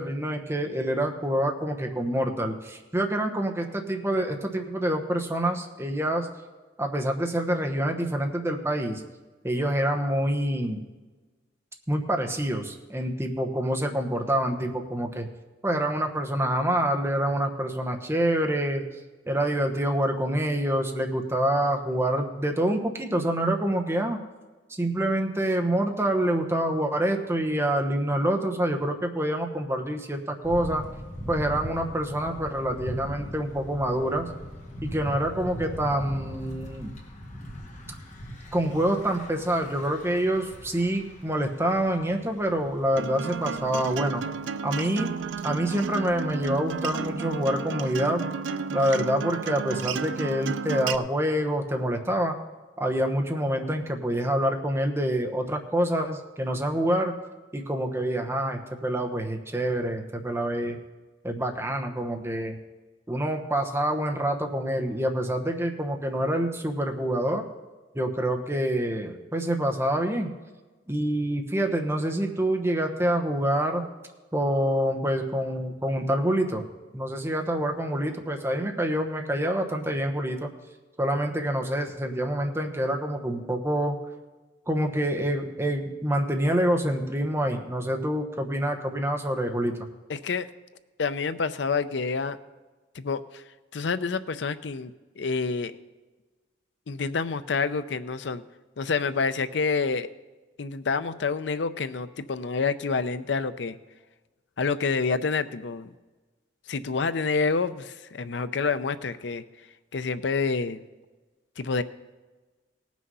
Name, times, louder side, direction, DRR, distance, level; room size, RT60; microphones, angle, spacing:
voice 1, 0.0-6.3 6.8-9.0 9.4-10.8 11.9-15.3 15.6-18.9 19.3-24.2 24.7-30.8 31.3-34.3 34.8-36.9 38.5-44.2 44.6-45.2 45.4-48.3 48.7-52.4 52.8-57.1 57.5-60.8 61.2-62.6 63.1-67.5 67.9-70.3 70.9-73.8 74.3-76.6 76.9-80.5 81.0-84.0 84.7-89.8, right 1 dB, 15° right, 4 dB, 1.0 m, -26 dB
Thunder / Bicycle, 30.4-47.6, equal, 40° left, 1.7 m, -41 dB
Acoustic guitar, 43.0-51.0, right 5 dB, 85° right, 0.4 m, -32 dB
voice 2, 90.1-90.5 91.0-92.4 92.9-93.4 93.7-95.8 96.9-98.4 98.8-100.1 100.6-103.8 104.6-105.9 106.7-109.4 109.9-110.8 111.6-111.8, left 4 dB, 70° left, 12 dB, 0.5 m, -28 dB
18.0 x 6.2 x 5.5 m, 1.2 s
head